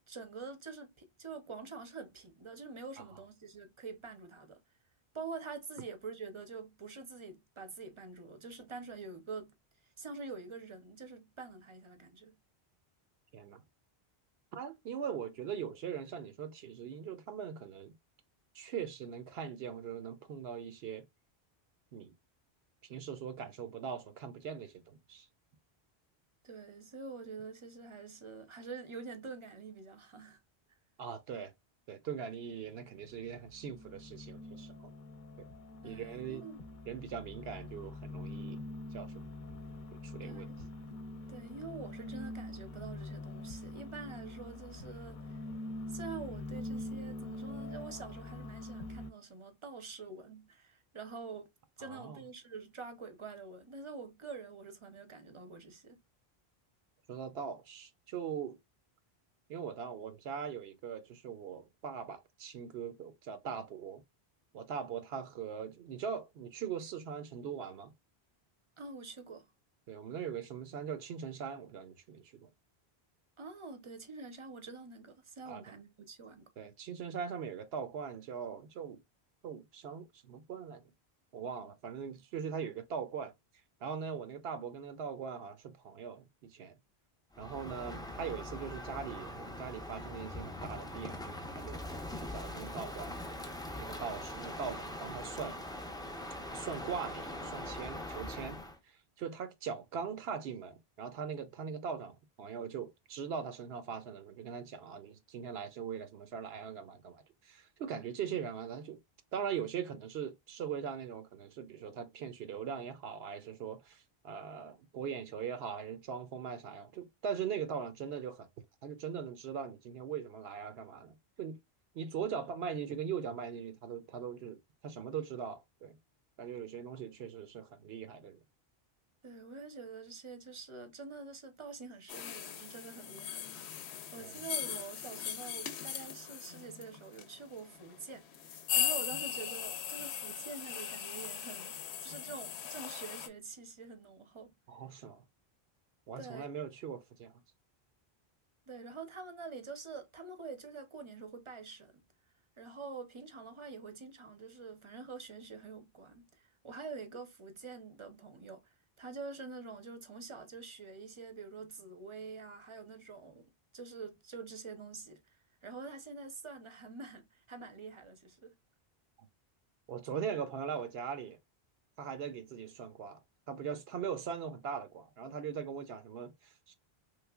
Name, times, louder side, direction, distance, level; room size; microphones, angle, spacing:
voice 1, 0.1-4.6 5.1-9.5 10.0-12.4 26.4-30.4 35.8-36.6 40.2-40.7 41.3-45.4 45.9-51.5 51.8-56.0 68.8-69.5 73.4-76.5 129.2-133.4 134.1-144.5 146.2-146.5 148.7-152.0 152.6-158.6 159.0-165.2 165.6-168.5, right 4 dB, 35° right, 0.6 m, -46 dB
voice 2, 14.5-17.9 18.5-21.1 21.9-22.1 22.9-25.3 31.0-31.5 31.9-34.9 35.4-35.5 35.8-36.5 36.9-38.6 38.9-39.2 40.0-40.5 51.8-52.2 57.1-58.6 59.5-64.0 64.5-67.9 69.9-72.5 75.5-75.6 76.6-79.0 79.4-80.8 81.3-83.3 83.8-86.8 87.4-91.2 91.6-91.8 92.2-93.2 93.8-95.6 96.5-109.0 109.3-118.5 118.8-121.6 121.9-126.0 126.4-128.4 134.2-134.4 144.7-145.2 146.1-147.3 169.9-171.4 172.0-173.2 173.5-176.7, right 7 dB, 75° right, 0.8 m, -41 dB
sound 1, 32.6-49.1, left 2 dB, 55° left, 0.8 m, -44 dB
Crow, 87.3-98.8, left 1 dB, 5° left, 0.4 m, -42 dB
sound 2, 132.1-143.3, left 9 dB, 90° left, 0.9 m, -39 dB
3.2 x 3.2 x 2.2 m
omnidirectional pair, 1.1 m